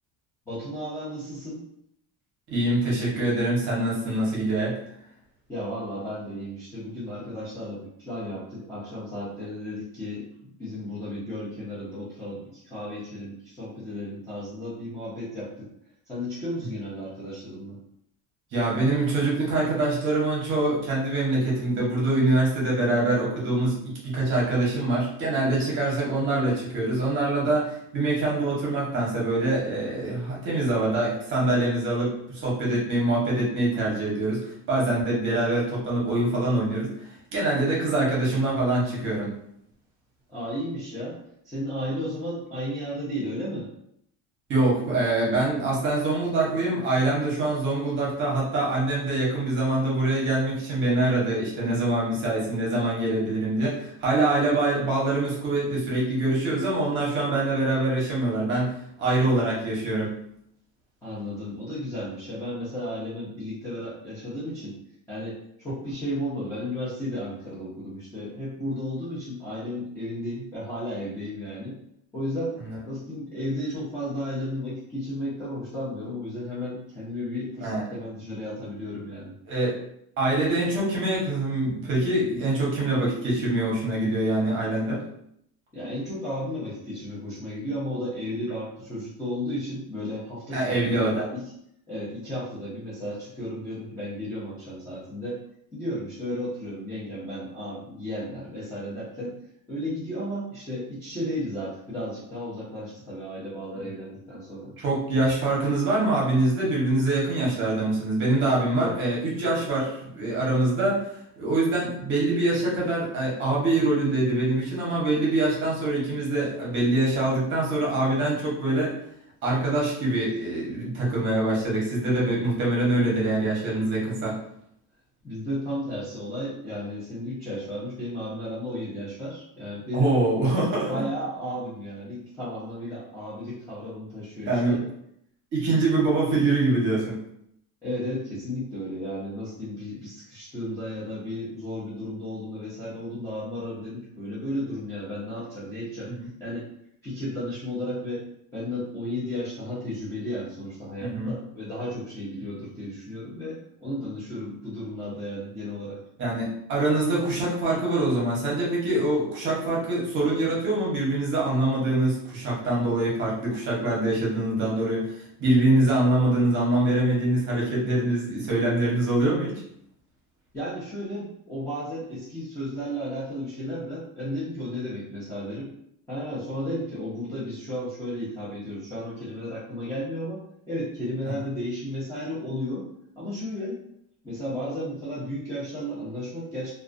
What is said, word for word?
Batu, ne haber, nasılsın? İyiyim, teşekkür ederim. Sen nasılsın? Nasıl gidiyor hayat? Ya valla ben de iyiyim işte. Bugün arkadaşlarla bir plan yaptık. Akşam saatlerinde dedik ki bizim burada bir göl kenarında oturalım, iki kahve içelim, iki sohbet edelim tarzında bir muhabbet yaptık. Sen de çıkıyor musun genelde arkadaşlarınla? Ya benim çocukluk arkadaşlarımın çoğu kendi memleketimde, burada üniversitede beraber okuduğumuz iki, birkaç arkadaşım var. Genelde çıkarsak onlarla çıkıyoruz. Onlarla da bir mekanda oturmaktansa böyle e, ha- temiz havada sandalyemizi alıp sohbet etmeyi, muhabbet etmeyi tercih ediyoruz. Bazen de beraber toplanıp oyun falan oynuyoruz. Genelde de kız arkadaşımla falan çıkıyorum. Aa, iyiymiş ya. Senin aile o zaman aynı yerde değil, öyle mi? Yok, e, ben aslen Zonguldaklıyım. Ailem de şu an Zonguldak'ta. Hatta annem de yakın bir zamanda buraya gelmek için beni aradı. İşte ne zaman müsaitsin, ne zaman gelebilirim diye. Hala aile bağ- bağlarımız kuvvetli, sürekli görüşüyoruz ama onlar şu an benimle beraber yaşamıyorlar. Ben ayrı olarak yaşıyorum. Anladım. O da güzelmiş ya. Ben mesela ailemle birlikte bera- yaşadığım için yani çok bir şeyim olmadı. Ben üniversiteyi de Ankara'da okudum işte. Hep burada olduğum için ailemin evindeyim ve hala evdeyim yani. O yüzden nasıl diyeyim, evde çok fazla ailemle vakit geçirmekten hoşlanmıyorum. O yüzden hemen kendimi bir fırsatta Ha. hemen dışarıya atabiliyorum yani. E, Ailede en çok kime yakınsın peki? En çok kimle vakit geçirmeye hoşuna gidiyor yani ailende? Ya en çok abimle vakit geçirmek hoşuma gidiyor ama o da evli ve haklı çocuklu olduğu için böyle hafta Ha, evli o sonları da. iki, evet, iki haftada bir mesela çıkıyorum, diyorum ki ben geliyorum akşam saatinde. Gidiyorum işte, öyle oturuyorum, yengem, ben, abim, yeğenler vesaire derken öyle gidiyor ama işte iç içe değiliz artık, birazcık daha uzaklaştı tabii aile bağları evlendikten sonra. Çok yaş farkınız var mı abinizle? Birbirinize yakın yaşlarda mısınız? Benim de abim var. E, üç yaş var e, aramızda. O yüzden belli bir yaşa kadar e, abi rolündeydi benim için ama belli bir yaştan sonra ikimiz de belli yaş aldıktan sonra abiden çok böyle arkadaş gibi e, takılmaya başladık. Sizde de be- muhtemelen öyledir eğer yaşlarınız yakınsa. Bizde tam tersi olay, yani senin üç yaş varmış, benim abimle aramda on yedi yaş var. Yani benim Oo. bayağı abim, yani tam anlamıyla abilik kavramını taşıyor Yani işte. ikinci bir baba figürü gibi diyorsun. Evet, evet, kesinlikle öyle. Yani nasıl diyeyim, bir, bir sıkıştığımda ya da bir zor bir durumda olduğumda vesaire olduğunda abimi ararım, derim ki böyle böyle durum, yani ben ne yapacağım, ne edeceğim. Hı hı. Yani fikir danışma olarak ve benden on yedi yaş daha tecrübeli yani sonuçta Hı hı. hayatta ve daha çok şey biliyordur diye düşünüyorum ve ona danışıyorum bu durumlarda yani genel olarak. Yani aranızda kuşak farkı var o zaman. Sence peki o kuşak farkı sorun yaratıyor mu? Birbirinizi anlamadığınız kuşaktan dolayı, farklı kuşaklarda yaşadığınızdan dolayı birbirinizi anlamadığınız, anlam veremediğiniz hareketleriniz, söylemleriniz oluyor mu hiç? Yani şöyle, o bazen eski sözlerle alakalı bir şeyler der. Ben derim ki o ne demek mesela, derim. Ha, sonra derim ki o burada biz şu an şöyle hitap ediyoruz. Şu an o kelimeler aklıma gelmiyor ama evet, kelimelerde değişim vesaire oluyor. Ama şöyle, mesela bazen bu kadar büyük yaşlarla anlaşmak gerçekten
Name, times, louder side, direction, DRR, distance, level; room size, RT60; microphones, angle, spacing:
voice 1, 0.5-1.6 5.5-15.7 16.1-17.8 40.3-41.2 41.4-43.7 61.0-64.8 65.1-71.8 72.1-72.6 72.9-79.3 85.7-91.4 91.9-95.4 95.7-99.3 99.7-104.7 108.7-108.9 125.2-130.2 130.9-134.8 137.8-146.1 146.4-146.7 147.0-148.2 148.5-156.0 170.5-175.7 176.1-180.4 180.7-182.8 183.1-183.8 184.2-186.7, left 1 dB, 10° left, -11 dB, 0.5 m, -33 dB
voice 2, 2.5-4.7 18.5-36.9 37.3-39.3 44.5-58.7 59.0-60.1 72.6-72.8 77.6-77.8 79.5-79.7 80.2-85.0 90.5-91.2 104.8-111.1 111.4-118.9 119.4-124.4 129.9-131.0 134.4-134.8 135.5-137.2 146.1-146.3 151.0-151.3 156.2-169.6, right 2 dB, 35° right, -4 dB, 0.8 m, -24 dB
2.3 x 2.2 x 2.4 m, 0.72 s
cardioid pair, 170°, 35 cm